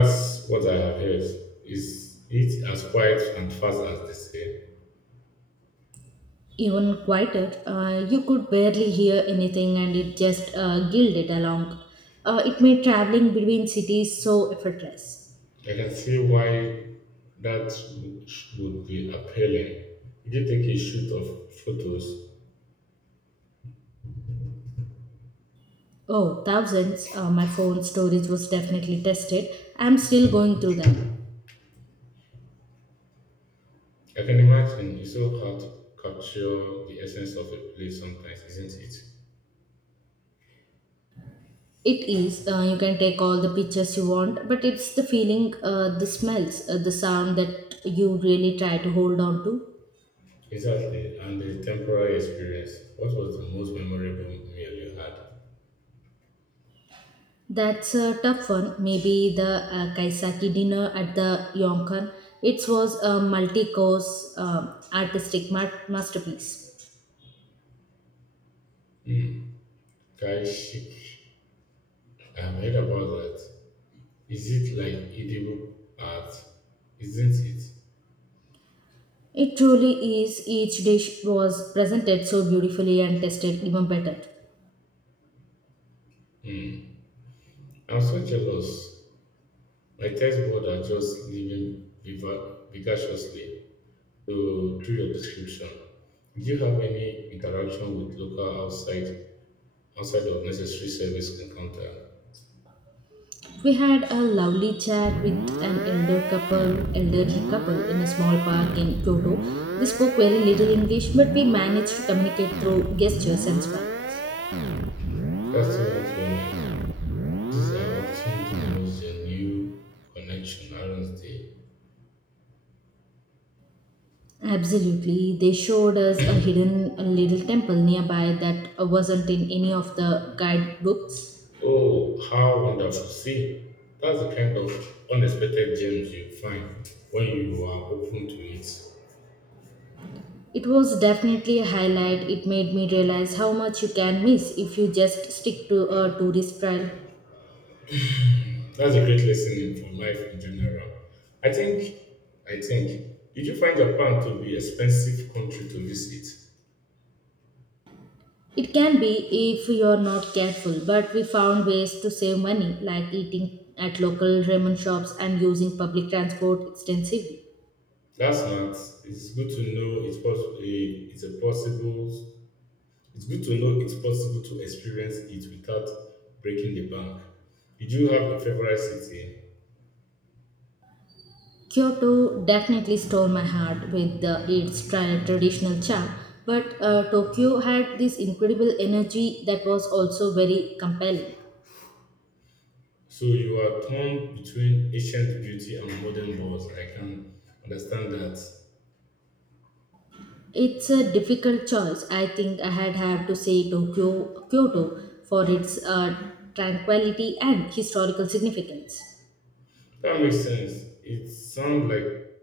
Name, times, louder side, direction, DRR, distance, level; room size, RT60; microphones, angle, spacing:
voice 1, 0.0-1.4 1.6-4.5 15.6-16.9 17.4-19.7 20.2-21.3 21.7-22.1 24.0-24.9 27.1-27.7 30.2-30.3 30.8-31.1 34.1-35.7 36.0-39.0 46.1-46.2 50.2-55.2 67.2-67.3 69.0-69.4 70.2-71.2 72.2-73.5 74.3-75.6 76.0-76.4 77.0-77.7 86.4-86.9 87.6-88.9 90.0-93.5 94.3-95.8 96.3-99.2 100.0-102.0 102.3-102.4 115.1-115.2 115.5-116.6 117.5-119.7 120.1-121.4 126.2-126.5 131.6-133.7 134.0-140.2 147.3-150.9 151.4-152.0 152.4-153.0 153.3-156.3 168.2-172.2 173.1-175.9 176.4-177.2 177.8-179.3 191.7-191.9 193.1-197.3 197.6-198.5 210.0-212.0, left 1 dB, 50° left, 5 dB, 4.4 m, -27 dB
voice 2, 6.6-15.2 26.1-30.9 41.8-47.5 47.8-49.6 56.9-57.1 57.5-66.9 79.3-84.2 103.4-114.2 124.4-131.6 140.0-140.2 140.5-147.0 157.9-158.1 158.5-163.5 163.8-167.3 181.7-191.3 200.1-209.1, right 1 dB, 25° right, 7 dB, 1.1 m, -23 dB
sound 1, 105.0-119.1, right 2 dB, 75° right, 1.2 m, -29 dB
21.5 x 19.5 x 7.0 m, 0.82 s
head